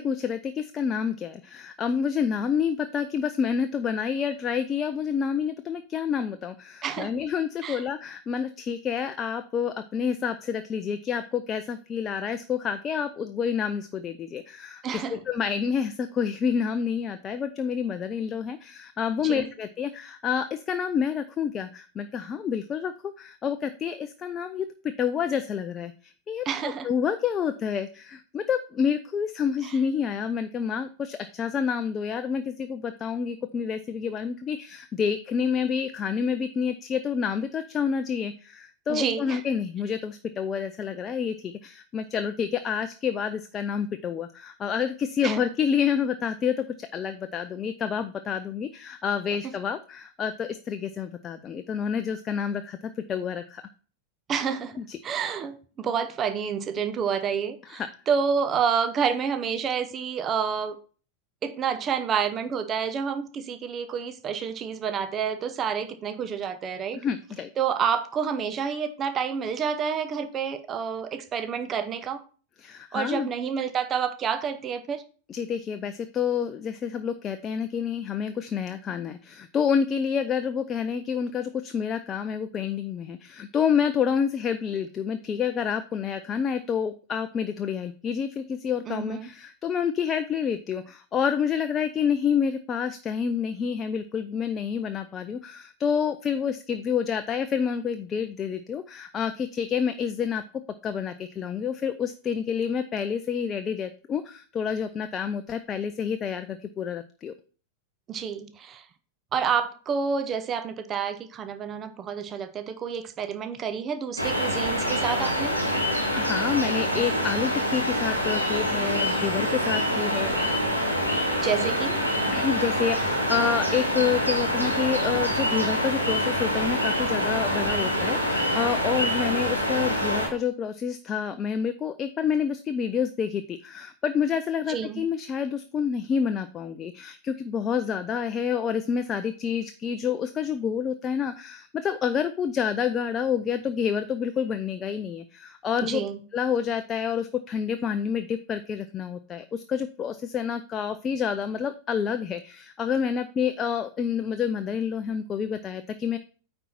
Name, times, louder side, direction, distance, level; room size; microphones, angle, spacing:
voice 1, 0.0-53.6 54.8-55.0 57.7-57.9 66.9-67.5 72.6-73.3 75.3-100.4 100.8-107.3 116.1-120.3 122.3-146.0 146.3-156.2, left 7 dB, 25° left, 0.5 m, -28 dB
voice 2, 6.8-7.1 7.6-7.8 14.8-15.2 19.2-19.5 26.5-26.9 29.6-29.8 38.9-39.4 45.2-45.4 54.3-54.8 55.0-60.8 61.4-67.0 67.6-72.2 72.9-75.0 88.9-89.3 108.1-108.8 109.3-115.6 121.4-122.0 134.7-135.0 145.8-146.2, right 7 dB, 25° right, 0.7 m, -29 dB
sound 1, 114.2-130.3, equal, 90° right, 1.9 m, -25 dB
9.1 x 4.4 x 4.2 m
figure-of-eight pair, 90°, 0 cm